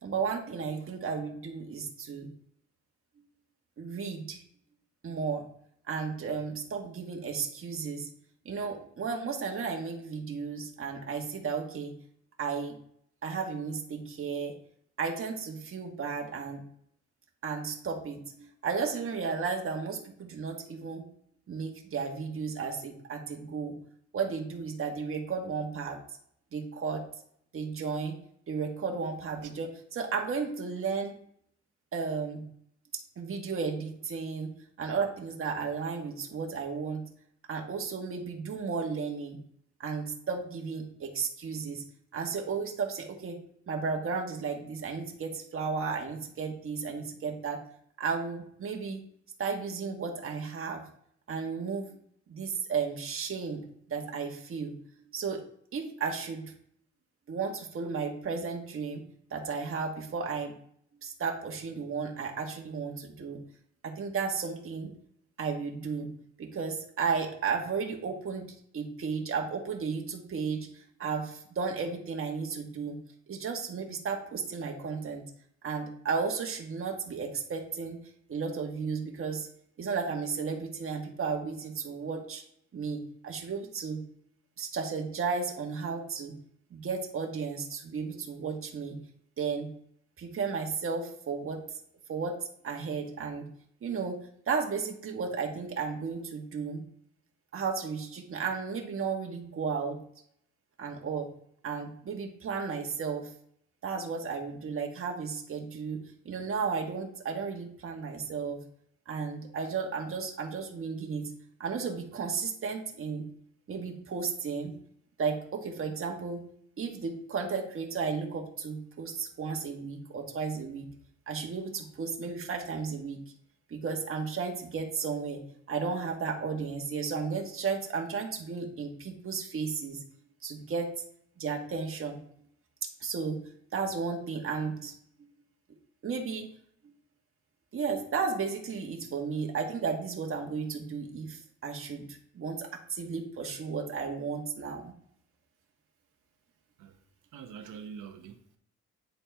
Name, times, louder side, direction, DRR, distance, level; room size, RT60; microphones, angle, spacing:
voice 1, 0.0-2.3 3.8-4.4 5.0-5.5 5.9-8.1 8.4-12.0 12.4-12.7 13.2-14.5 15.0-16.6 17.4-21.1 21.5-23.8 24.1-26.0 26.5-27.1 27.5-28.2 28.5-31.1 31.9-32.5 33.2-34.5 34.8-37.1 37.5-39.4 39.8-41.8 42.1-43.4 43.7-47.6 48.0-49.0 49.4-50.8 51.3-51.9 52.3-54.8 55.1-56.5 57.3-59.0 59.3-60.6 61.0-63.4 63.8-64.9 65.4-73.0 73.3-75.2 75.6-78.0 78.3-79.5 79.8-82.4 82.7-84.0 84.6-86.4 86.7-89.0 89.4-89.7 90.2-91.6 92.1-93.5 93.8-96.8 97.5-100.0 100.8-101.3 101.6-103.3 103.8-108.6 109.1-111.3 111.6-113.3 113.7-114.8 115.2-116.4 116.8-120.9 121.3-123.2 123.7-125.4 125.7-130.0 130.4-130.9 131.4-132.2 133.0-133.4 133.7-134.9 136.0-136.5 137.7-144.9, right 5 dB, 45° right, 1 dB, 1.5 m, -34 dB
voice 2, 147.3-148.6, right 7 dB, 85° right, 7 dB, 0.9 m, -45 dB
9.2 x 4.2 x 3.4 m, 0.66 s
cardioid pair, 90°, 30 cm